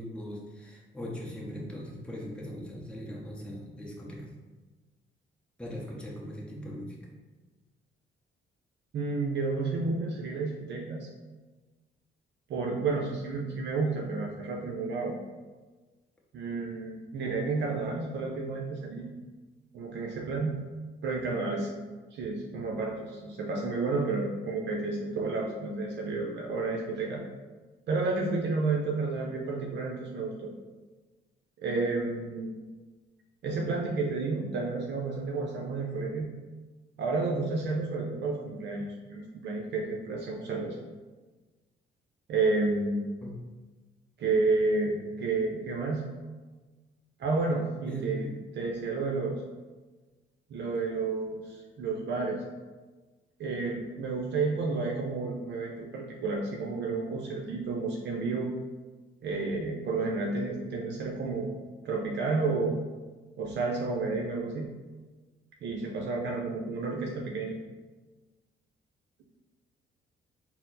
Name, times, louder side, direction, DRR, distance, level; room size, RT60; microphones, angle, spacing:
voice 1, 0.0-4.3 5.6-6.9 43.2-43.3 47.9-48.3, equal, 5° left, -3 dB, 0.8 m, -39 dB
voice 2, 8.9-11.1 12.5-15.1 16.3-19.1 19.7-20.6 21.0-21.7 22.1-27.2 27.9-30.3 31.6-32.6 33.4-36.3 37.0-40.8 42.3-43.1 44.2-46.0 47.2-48.3 48.5-49.4 50.5-52.4 53.4-58.5 59.2-61.6 61.8-62.8 63.4-64.7 65.6-67.6, right 3 dB, 60° right, -1 dB, 0.5 m, -31 dB
4.3 x 2.0 x 3.9 m, 1.3 s
cardioid pair, 90°, 20 cm